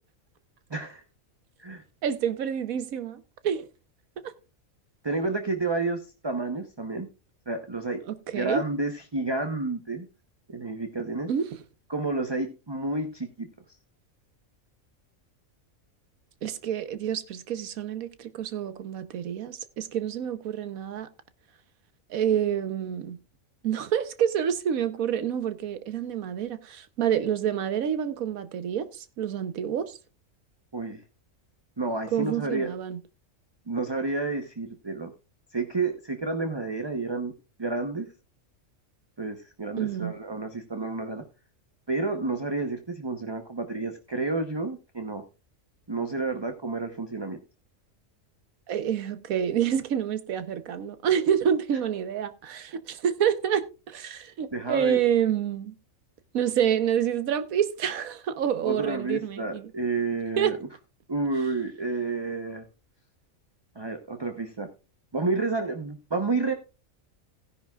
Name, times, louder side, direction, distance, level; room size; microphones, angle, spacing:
voice 1, 0.7-1.0 1.6-1.8 5.0-7.1 7.5-8.0 8.3-10.1 10.5-11.3 11.9-13.5 30.7-31.0 31.8-32.7 33.7-35.1 35.5-37.3 37.6-38.1 39.2-41.2 41.9-45.2 45.9-47.4 54.5-55.0 58.6-60.6 61.1-62.6 63.8-64.7 65.1-66.5, right 3 dB, 20° right, 0.8 m, -30 dB
voice 2, 2.0-3.7 4.2-4.3 8.1-8.6 11.3-11.6 16.4-21.1 22.1-23.2 23.6-30.0 32.1-33.0 39.8-40.1 48.7-55.7 56.3-59.7 60.4-60.5, right 9 dB, 90° right, 1.3 m, -28 dB
16.0 x 10.5 x 2.4 m
omnidirectional pair, 1.4 m